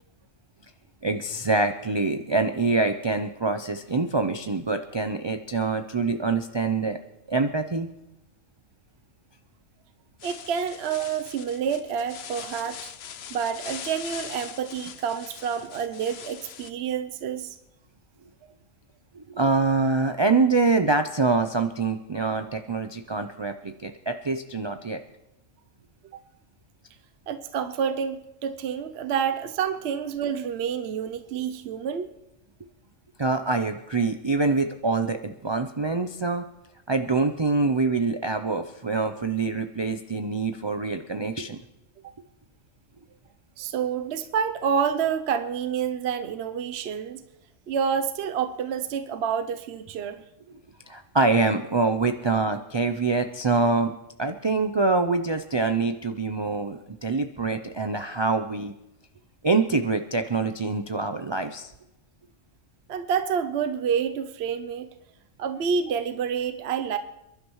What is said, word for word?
Exactly. An A I can process information, but can it uh, truly understand uh, empathy? It can uh, simulate it perhaps, but a genuine empathy comes from a lived experiences. Uh, and uh, that's uh, something uh, technology can't replicate, at least not yet. It's comforting to think that some things will remain uniquely human. Uh, I agree. Even with all the advancements, uh, I don't think we will ever f- uh, fully replace the need for real connection. So, despite all the convenience and innovations, you're still optimistic about the future. I am uh, with uh, caveats. Uh, I think uh, we just uh, need to be more deliberate in how we integrate technology into our lives. And that's a good way to frame it. Uh, be deliberate, I like.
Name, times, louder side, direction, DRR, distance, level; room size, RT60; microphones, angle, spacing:
voice 1, 1.0-7.0 7.3-7.9 19.1-25.0 33.2-36.4 36.9-41.6 50.9-58.7 59.4-61.7, right 3 dB, 45° right, 7 dB, 0.3 m, -25 dB
sound 1, 10.2-16.7, left 9 dB, 60° left, 0.8 m, -41 dB
voice 2, 10.2-12.9 13.3-17.6 26.1-26.2 27.3-32.1 42.0-42.1 43.6-47.2 47.7-50.2 62.9-64.9 65.4-67.0, right 7 dB, 60° right, 9 dB, 0.9 m, -28 dB
28.0 x 11.5 x 3.1 m, 0.90 s
omnidirectional pair, 1.3 m